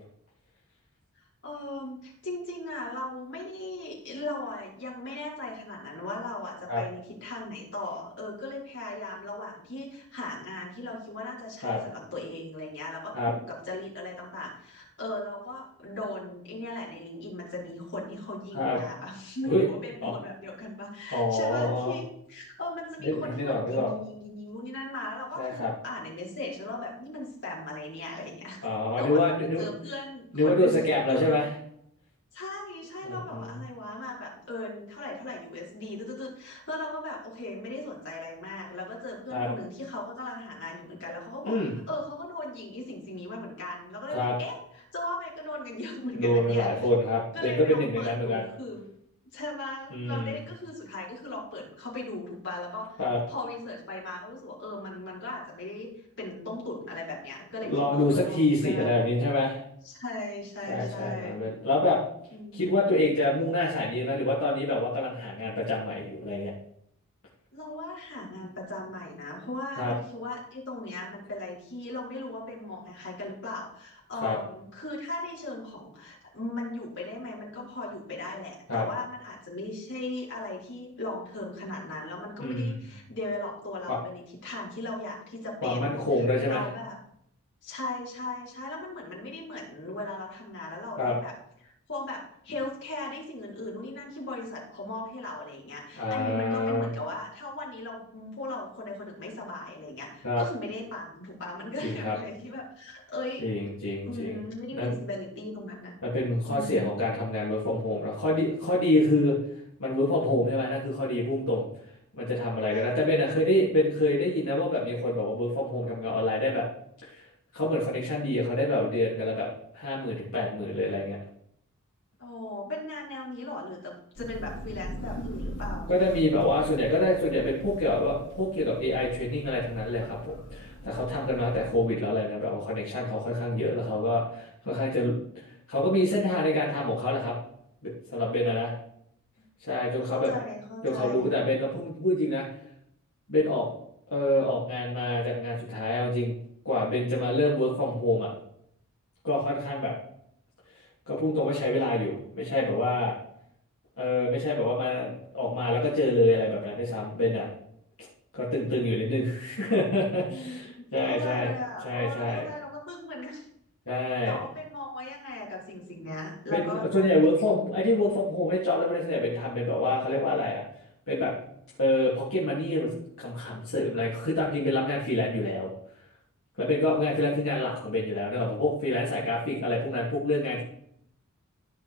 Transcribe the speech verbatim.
เออจริงๆอ่ะเราไม่ได้เราอ่ะยังไม่แน่ใจขนาดนั้นว่าเราอ่ะจะไปในทิครับศทางไหนต่อเออก็เลยพยายามระหว่างที่หางานที่เราคิดว่าน่าจะคใช่สำหรับรับตัวเองอะไรเงี้ยแล้วก็ถูกกับครับจริตอะไรต่างๆเออเราก็โดนไอ้เนี่ยแหละในลิงก์อินมันจะมีคนที่เขายิครับงมาแบบไม่เฮ้ยรู้ว่าเป็นอ๋อโหมดแบบเดียวกันปะอ๋อใช่ปะที่เออมันจะมีนึกคนที่นึกออกนึกออกแบบยิงยิงยิงยิงยิงนู่นนี่นั่นมาแล้วเราก็คือใช่ครับอ่านในเมสเซจแล้วเราแบบนี่มันสแปมอะไรเนี่ยอะไรเงี้ยอ๋อแต่นึกว่านึกนึกเจอเพื่อนนึกว่าโดคนหนึ่งนสแกมแล้วใช่ไหมใช่ใช่อ๋เราแบบว่าอะไรอวะมาแบบเอินเท่าไหร่เท่าไหร่ ยู เอส ดี ตึ๊ดตึ๊ดตึ๊ดแล้วเราก็แบบโอเคไม่ได้สนใจอะไรมากแล้วก็เจอเพื่อนคนหนึ่งครับที่เขาก็กำลังหางานอยู่เหมือนกันแล้วเขาก็บอกอืมเออเขาก็โดนยิงที่สิ่งสิ่งนี้มาเหมือนกันแล้วก็เลยครับ บอกเอ๊ะจะว่าไปก็โดนกันเยอะเหมือนโดกันนะเนี่ยนกันหลายคนครับก็เลยเองก็เป็นหนึ่งในลองเปิดดูนั้นเหมือนกันคือใช่ไหมอืเรามได้ก็คือสุดท้ายก็คือลองเปิดเข้าไปดูถูกปะแล้วก็พอครับรีเสิร์ชไปมาก็รู้สึกว่าเออมันมันก็อาจจะไม่ได้เป็นต้มตุ๋นอะไรแบบเนี้ยก็เลยลองคิดว่าเออก็ดูสักทีสิอะไรไม่น่าแบบนี้ใช่ไหมใช่ใช่ใช่ใช่ใช่ครับแล้วแบบอืม คิดว่าตัวเองจะมุ่งหน้าสายนี้ไหมหรือว่าตอนนี้แบบว่ากำลังหางานประจำใหม่อยู่อะไรเงี้ยเราว่าหางานประจำใหม่นะเพราะว่าเราคิดครับว่าไอ้ตรงเนี้ยมันเป็นอะไรที่เราไม่รู้ว่าเป็นมองคล้ายๆกันหรือเปล่าเออครับคือถ้าในเชิงของมันอยู่ไปได้ไหมมันก็พออยู่ไปได้แหละแต่ว่าครับมันอาจจะไม่ใช่อะไรที่ลองเทอมขนาดนั้นแล้วมันก็อืมไม่ได้ develop ตัวเราความไปในทิศทางที่เราอยากที่จะเป็นความมั่นคงด้วยใช่ไหมเราแบบใช่ใช่ใช่แล้วมันเหมือนมันไม่ได้เหมือนเวลาเราทำงานแล้วเราได้แบบครับพวกแบบ health care ได้สิ่งอื่นๆนู่นนี่นั่นที่บริษัทเขามอบให้เราอะไรอย่างเงี้ย อ่อันนี้มันก็เป็นาเหมือนกับว่าถ้าวันนี้เราพวกเราคนใดคนหนึ่งไม่สบายอะไรเงี้ยก็คือไม่ครับได้ตังค์ถูกปะมันก็เลยเป็นจริงครับอะไรที่แบบเอ้ยจริงจริงอืมจริงไม่ได้มี นั่น stability ตรงนั้นนะมันเป็นข้อเสียของการทำงาน work from home แล้วข้อดีข้อดีคือมัน work from home ใช่ไหมนั่นคือข้อดีพุ่งตรงมันจะทำอะไรก็ได้แต่เป็นอะเคยได้เป็นเคยได้ยินนะว่าแบบมีคนบอกว่า work from home ทำงานออนไลน์ได้แบบเขาเหมือนคอนเนคชั่นดีอะเขาได้แบบเดือนกันละแบบห้าหมื่นถึงแปดหมื่นเลยอะไรเงี้ย โอ้เป็นงานแนวนี้เหรอหรือจะจะเป็นแบบฟรีแลนซ์แบบอื่นหรือเปล่าก็จะมีแบบว่าส่วนใหญ่ก็ได้ส่วนใหญ่เป็นพวกเกี่ยวกับว่าพวกเกี่ยวกับ เอ ไอ training อะไรทั้งนั้นเลยครับผมแต่เขาทำกันมาแต่โควิดแล้วอะไรนะแบบว่าคอนเน t ชันเขาค่อนข้างเยอะแล้วเขาก็ค่อนข้างจะเขาก็มีเส้นทางในการทำของเขาแหละครับสำหรับเบนนะนะใช่จนเขาเข้าใจแบบเข้าใจจนเขารู้แต่เบนก็พูดพูดจริงนะเบนออกเอ่อออกงานมาจากงานสุดท้ายเอาจริงกว่าเบนจะมาเริ่ม work from home อ่ะก็ค่อนข้างแบบก็พุ่งตรงว่าใช้เวลาอยู่ไม่ใช่แบบว่า เออไม่ใช่แบบว่ามาออกมาแล้วก็เจอเลยอะไรแบบนั้นด้วยซ้ำเป็นอ่ะก็ตึงๆอยู่นิดนึง อืม ใช่เข้าใจใช่เลยอ่ะใช่เออเราใช่เข้าใจเราก็ตึ้งเหมือนกันใช่แต่ว่าเป็นมองไว้ยังไงอะกับสิ่งสิ่งเนี้ยแล้วเป็นก็ส่วนใหญ่ work from ไอ้ที่ work from home ไม่จ็อบแล้วไม่ได้ส่วนใหญ่เป็นทำเป็นแบบว่าเขาเรียกว่าอะไรอ่ะเป็นแบบเออ pocket money คำๆเสริมอะไรคือตามจริงเป็นรับงานฟรีแลนซ์อยู่แล้วแล้วเป็นก็งานฟรีแลนซ์คืองานหลักของเบนอยู่แล้วเนอะพวกฟรีแลนซ์สายกราฟิกอะไรพวกนั้นพวกเรื่องงาน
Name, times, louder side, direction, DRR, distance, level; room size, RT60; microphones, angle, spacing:
voice 1, 1.1-28.6 29.0-30.8 31.1-31.4 32.3-46.9 47.3-48.9 49.3-53.0 53.3-59.1 59.8-61.4 62.3-62.7 67.5-87.0 87.6-91.3 91.6-103.4 104.0-105.9 106.5-106.9 112.7-112.9 122.2-125.9 139.4-139.5 140.0-141.4 160.3-163.5 164.2-167.6 176.8-176.9, left 2 dB, 55° left, -4 dB, 4.9 m, -38 dB
voice 2, 21.1-22.0 23.0-23.9 25.4-25.7 28.6-29.7 30.3-31.5 33.0-33.5 39.3-39.5 41.5-41.7 44.1-44.3 46.2-48.4 49.9-50.4 53.0-53.2 57.7-59.6 60.7-62.0 62.5-66.5 69.8-69.9 74.2-74.4 78.7-78.8 82.4-82.7 83.9-84.0 85.6-86.6 91.0-91.1 96.0-96.9 100.2-100.4 101.8-102.1 103.4-104.3 104.7-105.0 106.0-109.3 109.8-111.6 112.1-116.6 117.1-117.2 117.5-119.5 119.7-121.2 125.9-137.3 137.8-138.7 139.6-140.3 140.8-142.4 143.3-143.7 144.1-146.3 146.7-148.3 149.2-149.9 151.1-153.1 154.0-157.5 158.3-161.5 161.8-162.5 163.9-164.4 166.5-170.6 171.1-171.3 171.8-172.9 173.2-175.7 176.6-180.6, left 1 dB, 70° left, -7 dB, 3.4 m, -27 dB
Thunder / Rain, 124.1-131.8, equal, 85° left, 4.2 m, -41 dB
15.5 x 5.8 x 4.6 m, 0.68 s
head